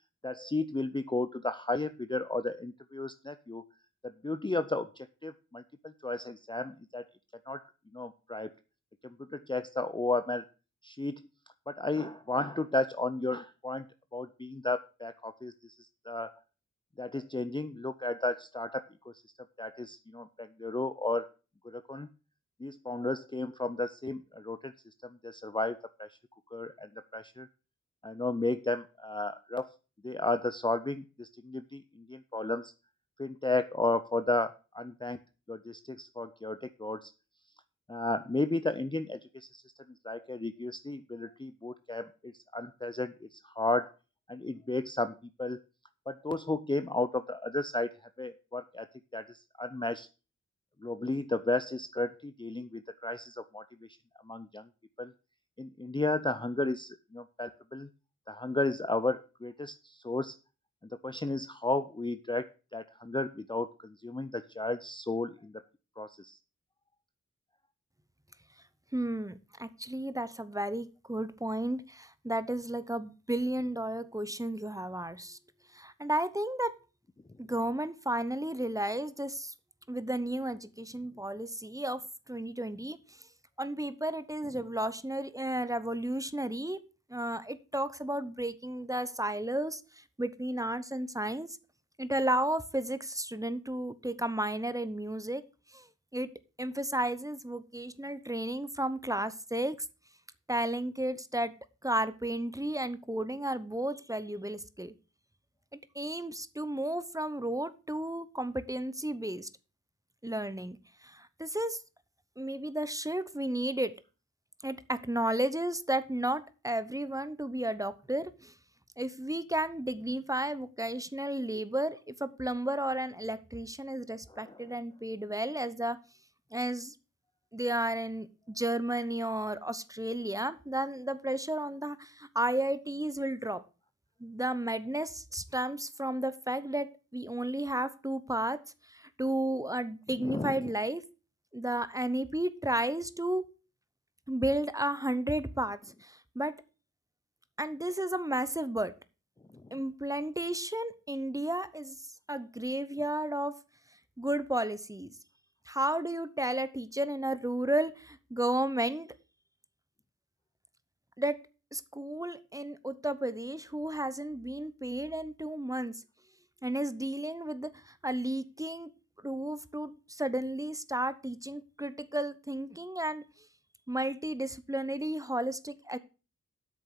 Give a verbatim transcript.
That seat will be go to the higher bidder or the interviewer's nephew. The beauty of the objective multiple choice exam is that it cannot, you know, bribed. The computer checks the O M R sheet, but I want to touch on your point about being the back office. This is the that is changing. Look at the startup ecosystem that is, you know, Bangalore or Gurakun. These founders came from the same uh, rotten system. They survived the pressure cooker and the pressure, I know, make them uh, rough. They are the solving distinctively Indian problems, fintech or for the unbanked logistics for chaotic roads. Uh, maybe the Indian education system is like a rigorously military boot camp. It's unpleasant, it's hard, and it breaks some people. But those who came out of the other side have a work ethic that is unmatched globally. The West is currently dealing with the crisis of motivation among young people. In India, the hunger is, you know, palpable. The hunger is our greatest source. And the question is how we direct that hunger without consuming the child's soul in the process. Hmm, actually, that's a very good point. That is like a billion dollar question you have asked. And I think that government finally realized this with the new education policy of twenty twenty. On paper, it is revolutionary. Uh, revolutionary. Uh, it talks about breaking the silos between arts and science. It allows a physics student to take a minor in music. It emphasizes vocational training from class six, telling kids that carpentry and coding are both valuable skills. It aims to move from rote to competency based learning. This is maybe the shift we needed. It acknowledges that not everyone to be a doctor. If we can dignify vocational labor, if a plumber or an electrician is respected and paid well as the as they are in Germany or Australia, then the pressure on the I I Ts will drop. The madness stems from the fact that we only have two paths to a dignified life. The N E P tries to build a hundred paths, but and this is a massive but implantation. India is a graveyard of good policies. How do you tell a teacher in a rural government that school in Uttar Pradesh who hasn't been paid in two months and is dealing with a leaking proof to suddenly start teaching critical thinking and multidisciplinary holistic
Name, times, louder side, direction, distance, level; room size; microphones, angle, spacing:
voice 1, 0.2-3.7 4.2-5.6 6.0-7.0 7.5-7.6 7.9-8.5 9.0-10.5 10.8-11.2 11.7-13.9 14.1-15.5 16.1-16.3 17.0-18.8 19.6-21.3 21.6-22.1 22.6-24.7 25.0-26.1 26.5-27.5 28.0-29.7 30.0-31.8 32.1-32.7 33.2-35.2 35.5-37.1 37.9-39.6 40.0-43.9 44.3-45.6 46.1-47.9 48.2-48.9 49.1-50.1 50.8-53.6 54.3-54.6 55.0-55.1 55.6-57.9 58.3-60.3 61.0-65.5 66.0-66.4 124.3-124.6 140.2-140.5, left 2 dB, 15° left, 0.5 m, -33 dB
voice 2, 68.9-75.4 75.7-76.8 77.4-79.5 79.9-83.2 83.6-86.8 87.1-91.6 92.0-95.4 95.7-95.9 96.1-96.3 96.6-99.8 100.5-101.5 101.8-104.9 105.9-109.5 110.2-111.8 112.4-113.9 114.6-118.5 119.0-126.0 126.5-127.0 127.5-133.6 134.2-138.6 138.9-141.0 141.5-143.5 144.3-146.6 147.6-149.0 149.7-152.0 152.3-153.6 154.2-155.1 155.7-159.1 161.2-161.4 161.7-165.9 166.6-168.9 169.2-173.2 173.9-176.0, right 1 dB, 10° right, 0.9 m, -33 dB
8.4 x 6.6 x 6.5 m
wide cardioid pair, 70°, 31 cm